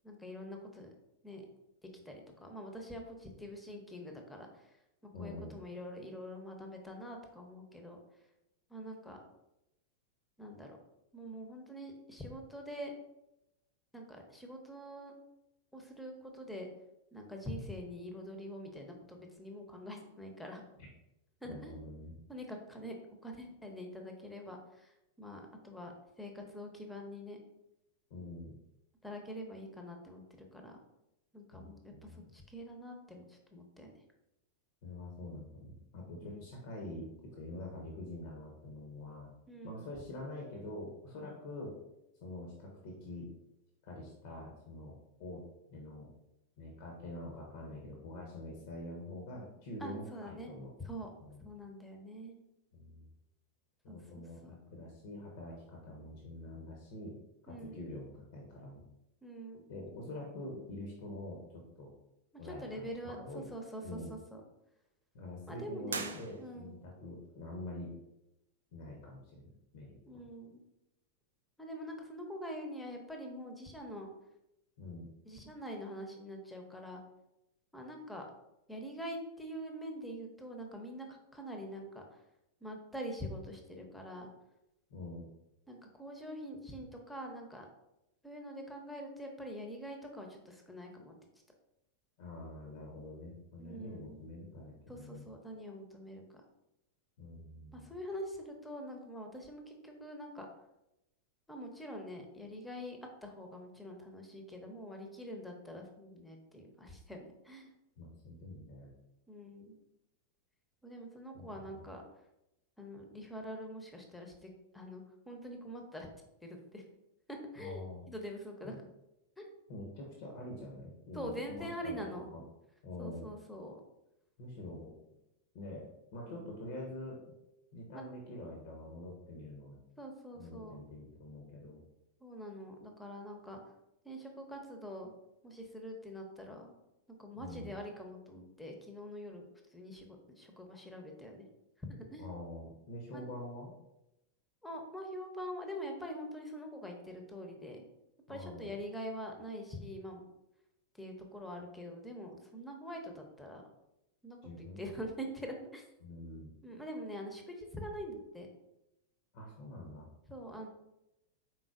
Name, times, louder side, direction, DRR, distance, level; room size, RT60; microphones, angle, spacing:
voice 1, 0.0-0.9 1.2-1.4 2.0-4.8 5.2-8.0 8.7-9.2 10.4-10.8 11.1-12.9 13.9-15.1 15.7-16.7 17.1-20.6 21.4-21.8 22.3-22.9 23.2-25.9 26.2-27.4 29.0-30.8 31.3-34.0 36.2-36.4 39.5-39.8 49.8-50.5 50.8-51.1 51.4-52.3 53.9-54.0 57.5-57.8 59.2-59.7 62.4-64.4 65.5-66.1 66.4-66.8 70.1-70.6 71.6-74.1 75.3-77.0 77.7-78.2 78.7-82.2 82.6-84.3 85.7-87.6 88.2-91.1 93.6-94.2 94.9-96.4 97.7-100.5 101.5-107.7 109.3-109.8 110.8-112.0 112.8-116.1 116.4-116.8 117.3-117.8 118.1-118.7 119.4-119.5 121.1-122.3 123.0-123.8 127.9-128.0 130.0-130.8 132.2-133.7 134.0-135.1 135.4-136.7 137.2-141.4 141.8-142.3 143.1-143.2 144.6-147.8 148.3-150.2 150.9-153.6 154.2-155.9 156.6-158.5 160.3-160.7, equal, 5° left, 2 dB, 0.7 m, -45 dB
voice 2, 5.1-5.5 21.4-22.2 28.1-28.5 31.5-32.3 34.8-39.3 39.6-41.7 42.2-43.3 43.8-44.9 45.2-45.4 45.7-46.1 46.6-50.7 51.2-51.4 52.7-53.1 53.8-57.1 57.4-58.8 59.7-61.9 62.4-63.4 63.8-64.1 65.1-67.9 68.7-70.2 74.8-75.1 84.9-85.3 92.2-95.3 97.2-97.9 108.0-108.9 111.3-111.9 117.6-118.1 118.6-118.8 119.7-122.4 122.8-123.3 124.4-125.0 125.5-125.8 126.1-127.3 127.7-129.8 130.3-131.8 137.4-137.7 142.2-143.7 148.3-148.7 154.4-155.0 156.0-156.5 159.3-160.1, left 1 dB, 50° left, -1 dB, 0.8 m, -46 dB
sound 1, 65.9-66.9, right 5 dB, 70° right, 0.4 m, -41 dB
4.6 x 3.7 x 2.5 m, 0.89 s
figure-of-eight pair, 90°, 0 cm